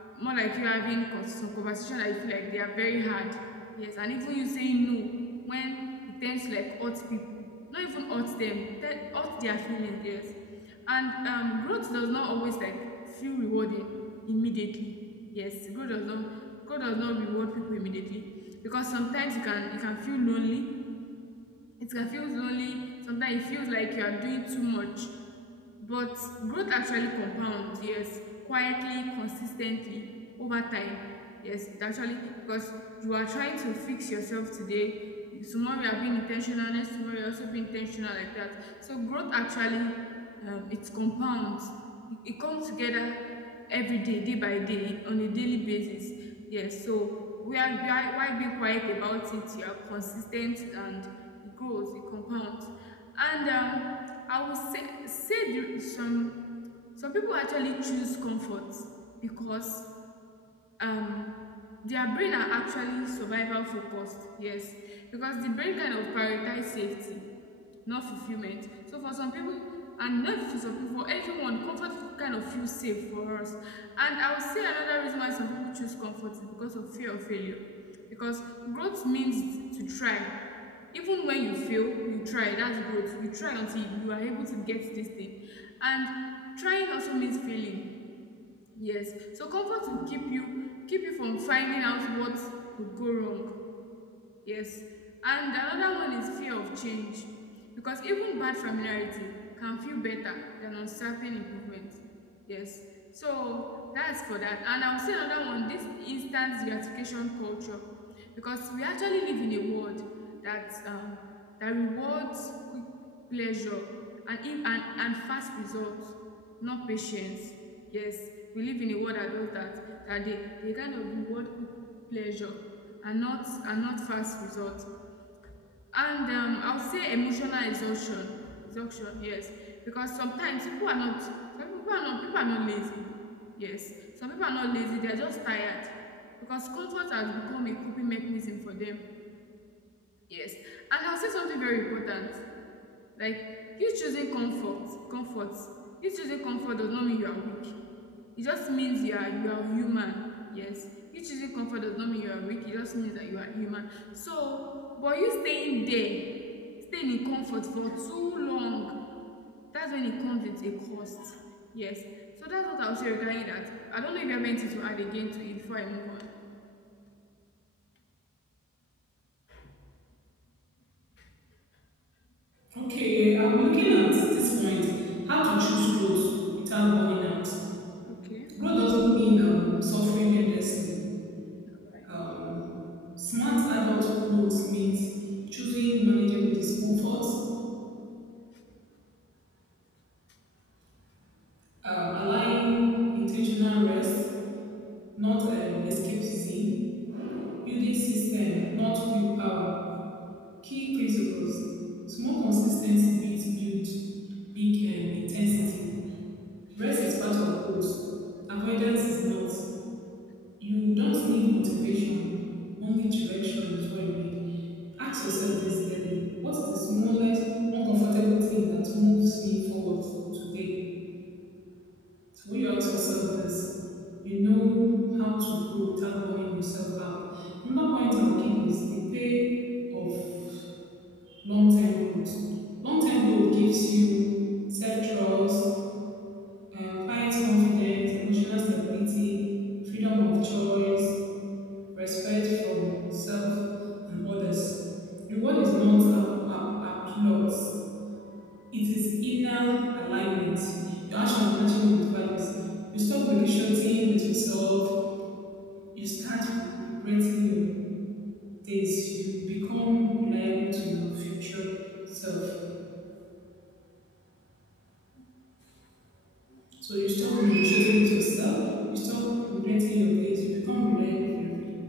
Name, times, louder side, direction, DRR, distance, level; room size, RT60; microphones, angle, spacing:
voice 1, 0.1-3.4 3.8-5.1 5.4-7.5 7.7-10.3 10.9-12.8 13.1-13.9 14.3-15.0 15.3-16.4 16.7-18.3 18.6-20.7 21.9-22.8 23.1-25.1 25.8-28.1 28.4-30.1 30.4-31.0 31.4-32.7 33.0-35.0 35.3-40.0 40.4-41.7 42.1-43.3 43.7-51.1 51.4-53.8 54.3-56.4 57.0-58.7 59.2-59.8 60.8-61.4 61.8-67.3 67.9-68.7 68.9-69.7 70.0-77.6 78.2-80.4 80.9-86.2 86.6-87.9 88.7-90.6 90.9-93.5 94.5-94.8 95.2-97.2 97.8-99.3 99.6-101.9 102.5-102.7 103.2-107.9 108.2-110.0 110.4-111.2 111.6-112.8 113.3-113.9 114.3-116.0 116.6-117.5 117.9-118.2 118.5-119.8 120.1-121.7 122.1-122.6 123.0-124.8 125.4-125.5 125.9-131.3 131.6-133.1 133.6-133.9 134.2-135.9 136.4-139.0 140.3-142.3 143.2-143.4 143.8-144.8 145.1-145.6 146.0-147.7 148.4-150.8 151.1-154.7 155.0-156.2 156.9-159.0 159.7-161.4 161.7-162.0 162.4-166.3 169.5-169.7 171.2-171.3 178.0-178.5 181.8-182.1 207.0-207.1 265.2-265.3 266.5-266.6, left 2 dB, 55° left, 5 dB, 1.8 m, -32 dB
voice 2, 172.7-177.6 178.6-181.1 182.0-182.6 183.2-185.1 185.5-187.5 191.8-194.3 195.2-199.8 200.6-201.7 202.1-204.0 204.6-206.2 206.8-208.0 208.5-209.6 210.6-212.5 212.8-214.6 215.0-220.7 222.4-223.7 224.2-229.5 229.9-230.7 231.3-232.4 232.8-234.4 234.7-235.7 236.7-239.5 239.9-241.1 242.0-243.6 244.1-244.8 245.3-247.7 248.2-248.4 248.7-252.5 252.9-255.2 256.0-257.8 258.7-261.7 262.1-262.6 266.8-271.7, left 1 dB, 60° right, -2 dB, 7.0 m, -26 dB
20.5 x 17.5 x 8.2 m, 2.7 s
head